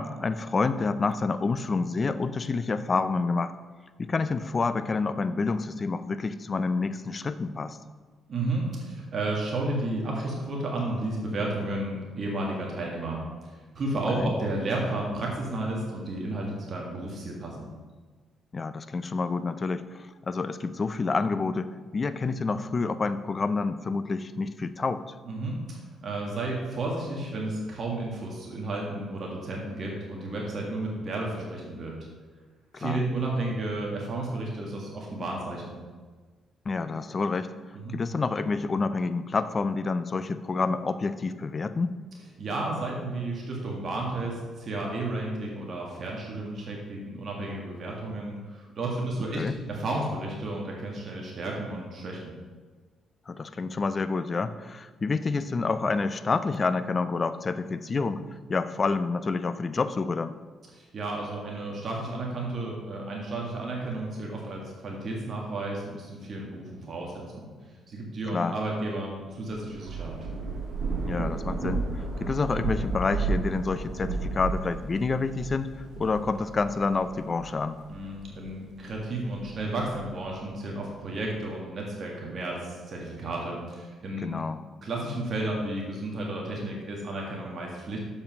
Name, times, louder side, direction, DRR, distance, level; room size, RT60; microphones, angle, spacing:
voice 1, 0.0-3.5 4.0-7.8 14.1-14.3 18.5-25.1 32.7-33.0 36.7-37.5 37.9-42.0 49.4-49.6 53.3-58.2 58.5-60.4 68.3-68.6 71.0-77.8 84.2-84.6, left 4 dB, 35° left, 13 dB, 0.5 m, -28 dB
voice 2, 8.3-17.7 25.2-25.6 26.0-32.0 32.7-35.8 37.7-38.0 42.4-52.3 60.7-67.5 67.9-70.3 77.9-84.4 84.8-88.0, right 2 dB, 50° right, -2 dB, 1.8 m, -32 dB
Thunder / Rain, 69.5-78.4 78.9-80.3, right 3 dB, 75° right, 1.9 m, -33 dB
7.1 x 5.4 x 6.0 m, 1.4 s
cardioid pair, 90°, 0 cm